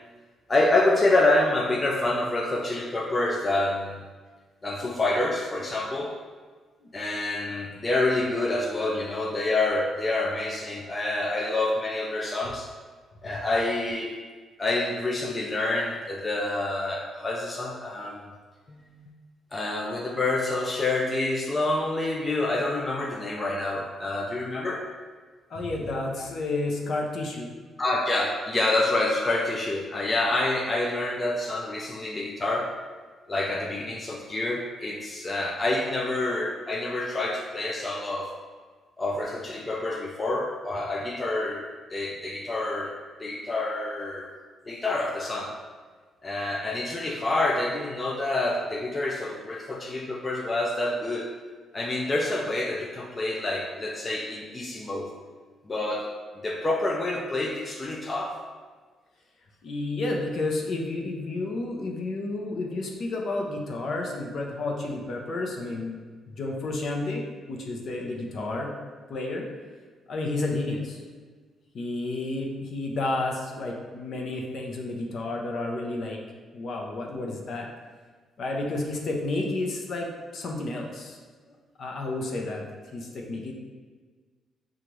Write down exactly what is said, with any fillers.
I, I would say that I'm a bigger fan of Red Hot Chili Peppers than than Foo Fighters, for example. And they are really good as well. You know, they are they are amazing. I, I love many of their songs. Uh, I I recently learned the what's the song? Um, uh, when the birds all share this lonely view. I don't remember the name right now. Uh, do you remember? Oh yeah, that's uh, scar tissue. Ah, yeah, yeah, that's right. Scar tissue. Uh, yeah, I I learned that song recently, the guitar, like at the beginnings of the year. It's uh, I never I never tried to play a song of of Red Hot Chili Peppers before. Uh, a guitar, the the guitar, the guitar, the guitar of the song, uh, and it's really hard. I didn't know that the guitarist of Red Hot Chili Peppers was that good. I mean, there's a way that you can play it, like, let's say, in easy mode, but the proper way to play it is really tough. Yeah, because if you if you if you if you speak about guitars with Red Hot Chili Peppers, I mean John Frusciante, which is the, the guitar player, I mean he's a genius. He he does like many things on the guitar that are really like wow, what what is that? Right? Because his technique is like something else. I, I will say that his technique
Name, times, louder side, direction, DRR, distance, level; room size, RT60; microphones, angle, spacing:
voice 1, 0.5-4.0 4.6-6.2 6.9-12.7 13.2-14.1 14.6-18.3 18.7-19.1 19.5-24.8 27.8-32.7 33.3-38.4 39.0-44.3 44.7-45.6 46.2-51.3 51.7-55.1 55.7-56.1 56.4-58.4, left 2 dB, 25° left, -1 dB, 0.4 m, -27 dB
voice 2, 25.5-27.5 59.6-66.0 66.3-68.7 69.1-69.5 70.1-71.0 71.7-76.2 76.5-77.7 78.4-80.1 80.3-81.2 81.8-82.6 82.9-83.5, left 2 dB, 55° left, 0 dB, 0.7 m, -31 dB
6.4 x 2.4 x 3.0 m, 1.4 s
cardioid pair, 125°, 0 cm